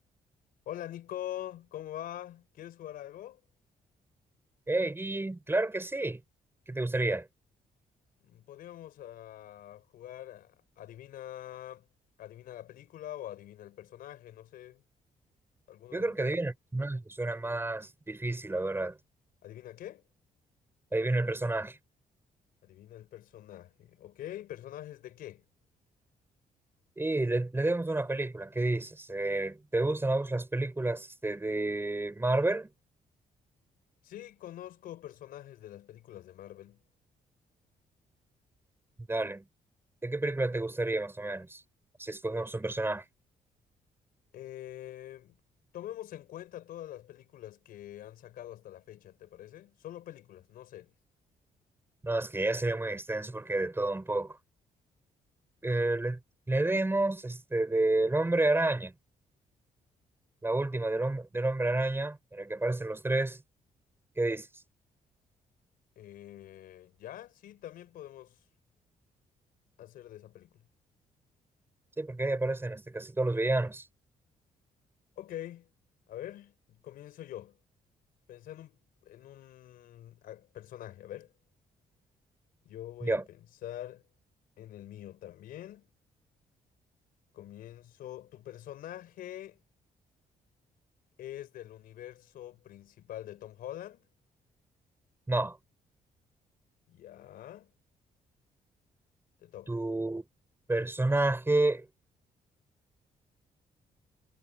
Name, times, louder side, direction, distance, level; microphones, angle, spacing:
voice 1, 0.7-3.4 8.2-11.9 12.2-14.8 15.7-16.3 19.4-20.0 22.6-25.4 34.0-36.8 44.3-45.4 45.7-50.9 66.0-68.4 69.8-70.5 75.2-75.7 76.1-77.6 78.3-78.8 79.0-81.3 82.6-83.4 83.6-84.0 84.6-85.9 87.3-89.6 91.2-94.1 96.9-97.7 99.4-99.7, left 12 dB, 85° left, 4.6 m, -45 dB
voice 2, 4.7-6.2 6.7-7.3 15.9-19.0 20.9-21.8 27.0-32.7 39.1-39.4 40.0-41.6 42.0-43.0 52.0-54.4 55.6-56.2 56.5-58.9 60.4-63.4 64.2-64.5 72.0-73.8 83.0-83.2 95.3-95.6 99.7-100.2 100.7-101.9, right 2 dB, 15° right, 5.7 m, -30 dB
cardioid pair, 90°, 15 cm